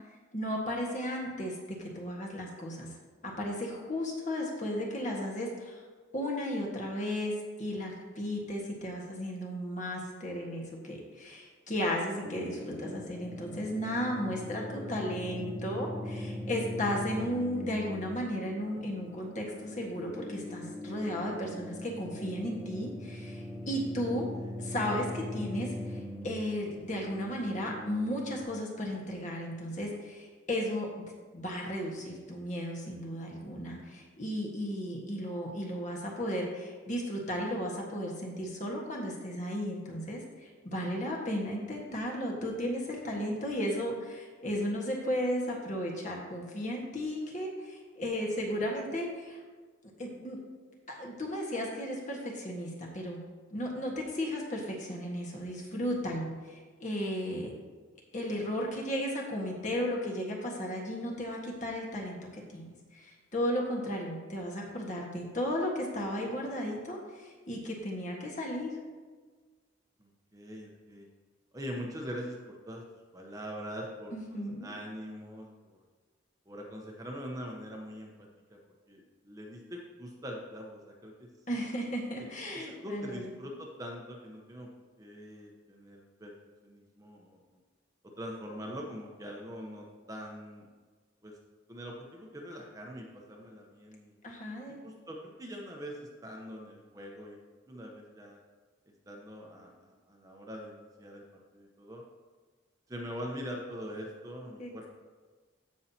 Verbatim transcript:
no aparece antes de que tú hagas las cosas, aparece justo después de que las haces una y otra vez y las repites y te vas haciendo un máster en eso que, que haces y que disfrutas hacer. Entonces nada, muestra tu talento, estás en un, de alguna manera en un, en un contexto seguro porque estás rodeado de personas que confían en ti y tú sabes que tienes eh, de alguna manera muchas cosas para entregar. Entonces eso va a reducir tu miedo sin duda alguna y, y, y, lo, y lo vas a poder disfrutar y lo vas a poder sentir solo cuando estés ahí. Entonces vale la pena intentarlo, tú tienes el talento y eso, eso no se puede desaprovechar. Confía en ti que eh, seguramente eh, tú me decías que eres perfeccionista, pero no, no te exijas perfección en eso, disfrútalo. Eh, el error que llegues a cometer o lo que llegue a pasar allí no te va a quitar el talento que tienes. Todo lo contrario, te vas a acordar de todo lo que estaba ahí guardadito y que tenía que salir. Okey, okey. Oye, muchas gracias por todas tus palabras, por tus Ujú. ánimos, por por aconsejarme de una manera muy empática, porque le diste justo al clavo. O sea, creo que es es es algo que Vale. disfruto tanto que no tengo por qué tener perfeccionismo o o transformarlo como que algo no tan, pues, con el objetivo que es relajarme y pasármela bien. Y y Ajá. justo, creo que ya una vez estando en el juego y creo que una vez ya estando a a a la hora de iniciar el partido y todo, se me va a olvidar todo esto y bueno,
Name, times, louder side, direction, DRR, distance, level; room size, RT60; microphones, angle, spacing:
voice 1, 0.3-2.9 3.2-5.8 6.1-24.3 24.6-30.9 31.3-49.4 50.0-50.4 50.9-53.2 53.5-57.5 58.1-68.8 74.1-74.7 81.5-83.3 94.2-94.8 104.6-104.7, equal, 40° left, -1 dB, 1.5 m, -35 dB
sound 1, 12.2-28.4, equal, 10° left, 0.7 m, -41 dB
voice 2, 70.0-71.1 71.5-72.8 73.1-75.8 76.5-78.6 78.9-81.6 82.2-82.3 82.5-84.7 85.0-86.4 86.6-87.6 88.2-90.7 91.2-91.3 91.7-94.1 94.8-97.4 97.7-98.4 99.1-102.0 102.9-104.9, equal, 20° right, 0 dB, 0.9 m, -43 dB
14.5 x 5.6 x 2.9 m, 1.4 s
head